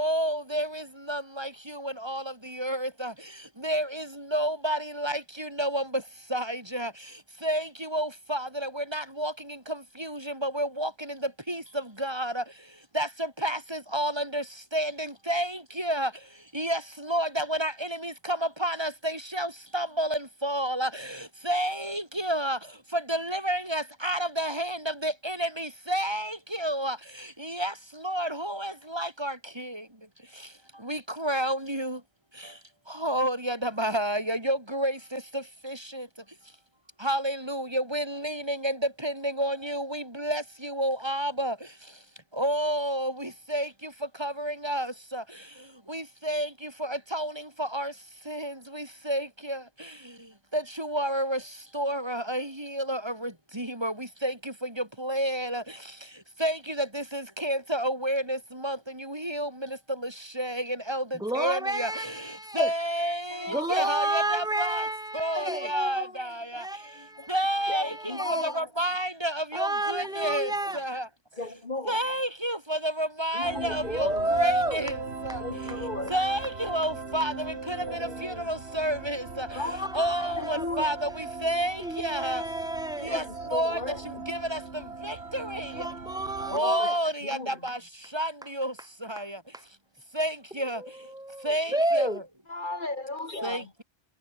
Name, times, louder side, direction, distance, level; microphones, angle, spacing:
voice 1, 0.0-32.0 32.3-32.6 32.9-36.1 37.0-42.0 42.3-64.9 65.1-71.1 71.8-82.4 83.0-85.9 86.5-89.4 90.1-91.1 91.4-92.2 93.4-93.8, right 1 dB, 25° right, 4.1 m, -31 dB
voice 2, 61.2-62.7 63.5-65.7 66.5-68.5 69.5-70.8 73.9-74.8 75.3-75.4 79.5-80.9 81.8-83.2 85.8-86.9 89.2-89.3 89.5-89.6 90.8-92.2, right 1 dB, 5° right, 2.3 m, -31 dB
voice 3, 63.3-63.9 65.4-66.2 67.0-67.3 67.7-68.7 71.4-72.0 73.3-74.3 75.4-76.1 77.8-78.5 79.5-81.0 83.0-84.2 86.4-86.9 87.2-87.6 92.5-93.7, left 2 dB, 50° left, 2.2 m, -36 dB
sound 1, 73.4-86.6, right 4 dB, 85° right, 2.6 m, -39 dB
omnidirectional pair, 1.1 m